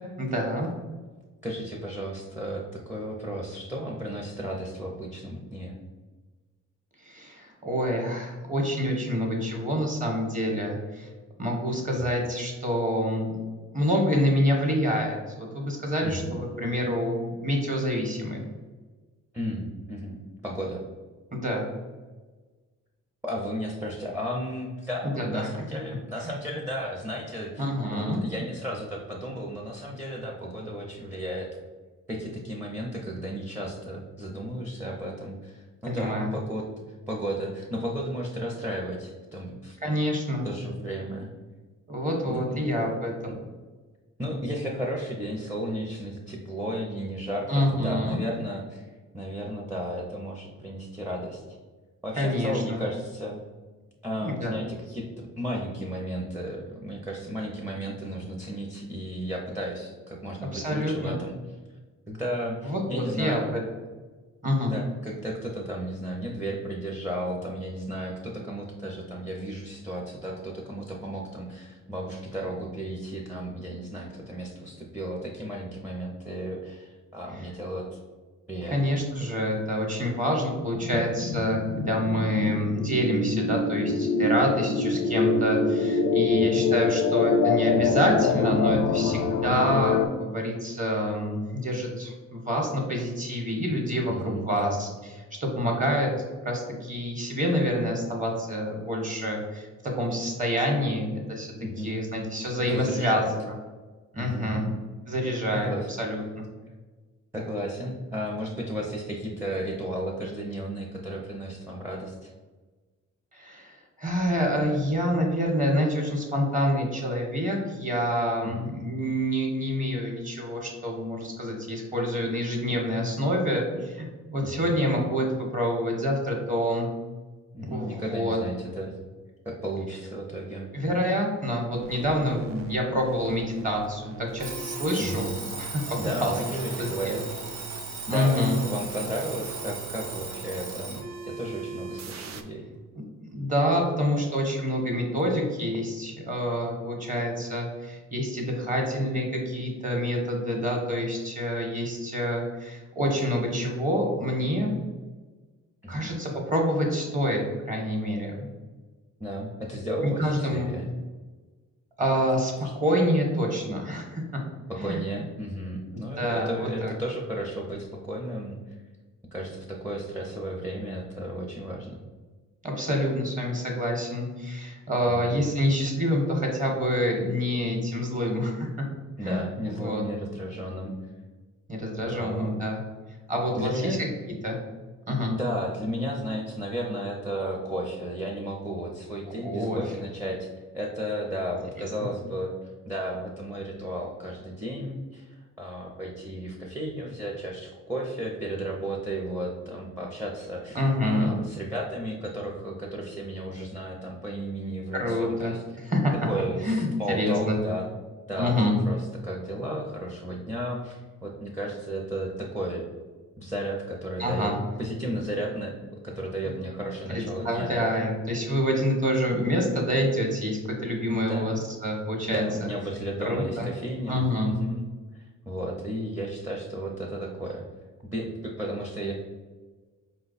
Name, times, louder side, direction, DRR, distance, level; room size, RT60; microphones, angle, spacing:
voice 1, 0.2-0.7 7.0-11.1 11.4-13.3 13.7-18.4 21.3-21.7 25.0-25.5 27.6-28.2 35.9-36.3 39.8-40.5 41.9-43.1 47.5-48.2 52.2-52.8 54.2-54.5 60.5-61.1 62.6-63.6 64.4-64.7 78.7-94.9 95.4-96.1 96.4-103.5 104.1-104.7 105.1-106.5 113.3-124.1 124.3-126.9 127.7-128.4 130.7-135.8 136.2-136.3 136.8-137.3 138.1-138.6 142.9-143.0 143.3-154.7 155.9-157.4 157.7-158.5 160.0-160.7 162.0-164.2 164.8-165.0 165.9-166.9 172.6-178.7 179.2-179.4 179.8-180.0 181.7-182.8 183.3-184.1 184.4-184.6 185.1-185.3 189.4-189.8 200.7-201.3 204.9-206.1 206.6-207.6 208.4-208.7 214.2-214.6 216.4-216.5 217.1-221.6 221.8-222.4 223.2-223.7 224.1-224.5, equal, 25° right, 0 dB, 1.1 m, -27 dB
voice 2, 1.4-5.7 16.0-16.3 19.3-20.8 23.2-31.5 32.1-36.7 37.1-39.8 40.4-41.3 42.3-42.7 43.3-43.4 44.2-51.6 52.0-53.4 54.0-61.3 62.1-63.4 64.7-78.0 78.5-79.0 86.2-86.6 94.1-94.9 95.6-95.9 101.6-102.0 102.7-103.3 104.2-104.7 105.5-105.9 107.3-112.3 118.4-118.7 124.4-124.8 127.5-129.0 129.5-130.7 135.0-135.4 136.0-137.2 138.1-142.7 145.0-145.2 155.8-156.1 159.2-160.9 162.6-162.7 164.7-168.8 169.3-172.0 175.1-175.4 179.2-181.0 182.0-182.5 183.6-184.0 185.3-190.5 190.7-205.9 206.2-207.9 208.3-212.8 213.4-214.5 214.8-217.7 221.1-221.6 222.3-224.8 225.1-227.6 228.0-229.1, right 1 dB, 10° right, -2 dB, 0.6 m, -34 dB
sound 1, 80.7-90.1, left 4 dB, 75° left, 0.4 m, -25 dB
sound 2, 131.7-142.4, right 4 dB, 65° right, 0.5 m, -41 dB
Alarm, 134.4-141.1, right 3 dB, 85° right, 1.2 m, -38 dB
4.9 x 2.2 x 4.0 m, 1.3 s
cardioid pair, 120°, 30 cm